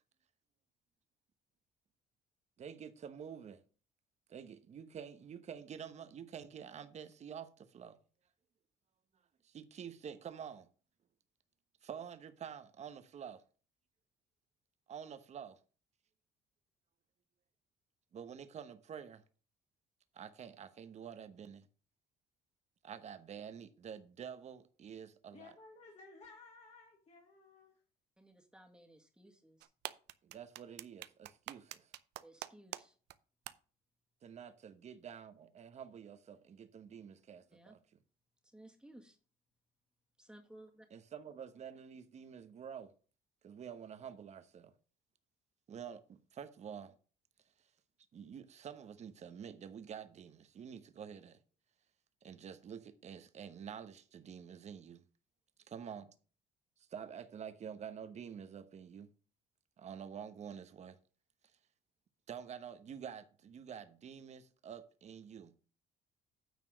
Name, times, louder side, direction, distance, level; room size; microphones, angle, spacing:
voice 1, 2.6-3.6 4.3-8.0 9.4-10.7 11.8-13.4 14.9-15.6 18.1-19.2 20.1-21.7 22.8-25.5 30.2-31.9 34.2-37.8 40.9-42.9 43.4-44.7 45.7-46.9 48.1-51.4 52.2-55.0 55.6-56.1 56.8-59.1 59.8-61.0 62.3-65.5, right 8 dB, 40° right, 0.9 m, -48 dB
voice 2, 25.3-27.7, left 3 dB, 40° left, 2.2 m, -57 dB
voice 3, 28.2-29.7 32.2-33.0 37.5-37.8 38.4-39.2 40.2-40.9, right 1 dB, 5° right, 1.8 m, -58 dB
sound 1, 29.6-32.8 33.1-33.2 33.5-33.6, right 16 dB, 80° right, 0.6 m, -44 dB
9.3 x 4.5 x 6.2 m
cardioid pair, 110°, 17 cm